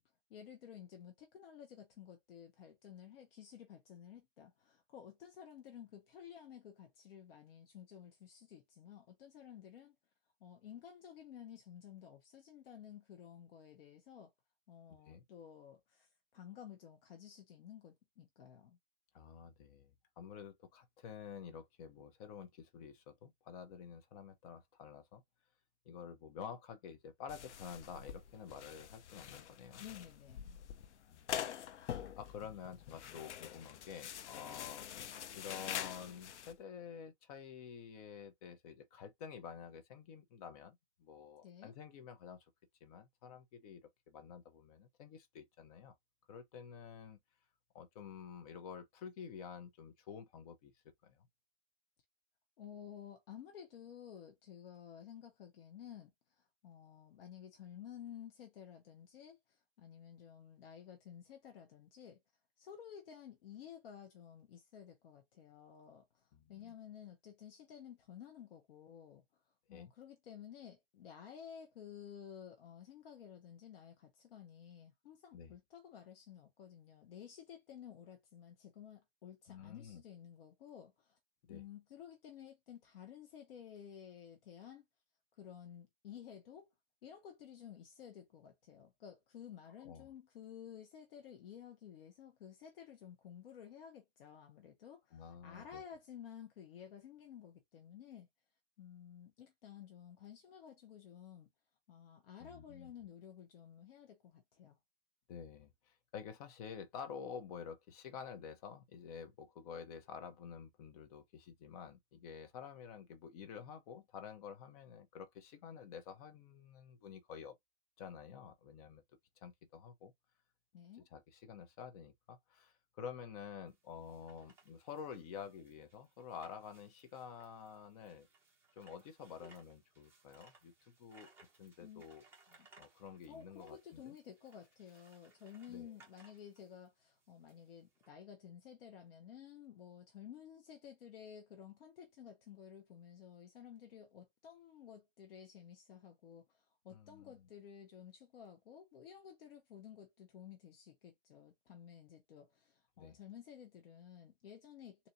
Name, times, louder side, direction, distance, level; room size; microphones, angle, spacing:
voice 1, 0.3-10.0 10.4-14.3 14.7-18.8 29.8-30.6 41.4-41.7 52.6-62.2 62.6-69.2 69.7-81.2 81.5-84.8 85.4-86.7 87.0-98.3 98.8-101.5 101.9-104.8 120.7-121.1 131.8-132.0 132.5-132.7 133.3-155.1, left 9 dB, 50° left, 1.0 m, -53 dB
voice 2, 19.1-25.2 25.9-29.8 31.1-31.3 32.2-34.8 35.3-42.4 42.8-45.9 46.3-47.2 47.7-50.7 51.0-51.3 66.3-66.7 69.7-69.9 75.3-75.6 79.5-80.0 81.5-81.6 89.8-90.1 95.1-95.8 102.4-102.9 105.3-117.6 118.0-119.0 119.4-120.1 121.1-128.3 128.8-131.3 131.6-132.2 132.8-134.1 135.7-135.9 146.9-147.5 153.0-153.2, left 7 dB, 30° left, 0.7 m, -50 dB
sound 1, 27.3-36.5, left 10 dB, 75° left, 0.7 m, -45 dB
sound 2, 123.7-138.1, right 3 dB, 5° right, 1.1 m, -67 dB
4.0 x 2.8 x 2.5 m
hypercardioid pair, 145°, 35 cm